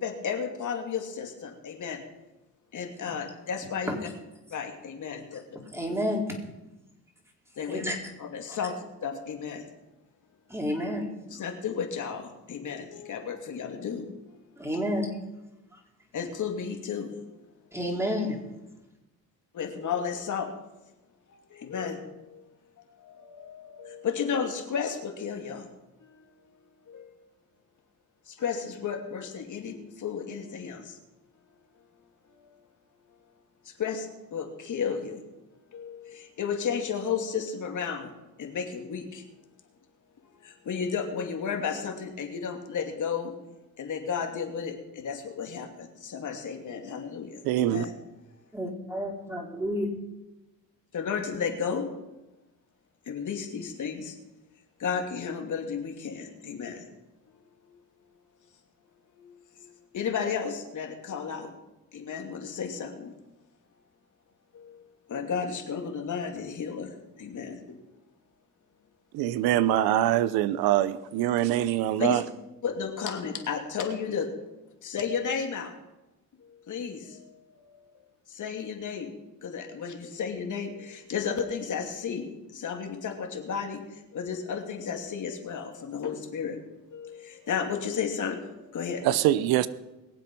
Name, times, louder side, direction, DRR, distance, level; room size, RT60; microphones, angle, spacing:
voice 1, 0.0-2.0 2.7-4.0 4.5-5.2 7.6-7.8 8.2-8.7 9.0-9.6 11.4-14.0 16.1-17.1 19.5-20.5 21.6-22.1 23.2-25.6 26.9-27.0 28.4-29.7 30.0-30.8 33.8-34.0 34.3-35.2 35.7-36.1 36.4-38.1 38.4-39.2 40.7-43.3 43.8-45.7 46.0-47.3 47.6-47.9 50.9-51.8 53.1-54.0 54.8-56.8 59.9-61.5 61.9-62.9 65.1-66.9 67.2-67.6 72.0-72.2 72.6-74.3 74.8-75.7 76.7-77.0 78.4-79.1 79.4-82.2 82.6-83.8 84.1-86.6 86.9-89.3, left 6 dB, 55° left, 3 dB, 2.6 m, -32 dB
voice 2, 5.5-6.3 7.7-8.0 10.5-11.1 14.6-15.1 17.7-18.4 48.5-49.9, equal, 5° right, 0 dB, 4.1 m, -30 dB
voice 3, 47.4-47.9 69.1-72.2 89.0-89.7, right 13 dB, 90° right, 16 dB, 0.7 m, -24 dB
22.0 x 7.7 x 5.4 m, 1.0 s
cardioid pair, 90°, 36 cm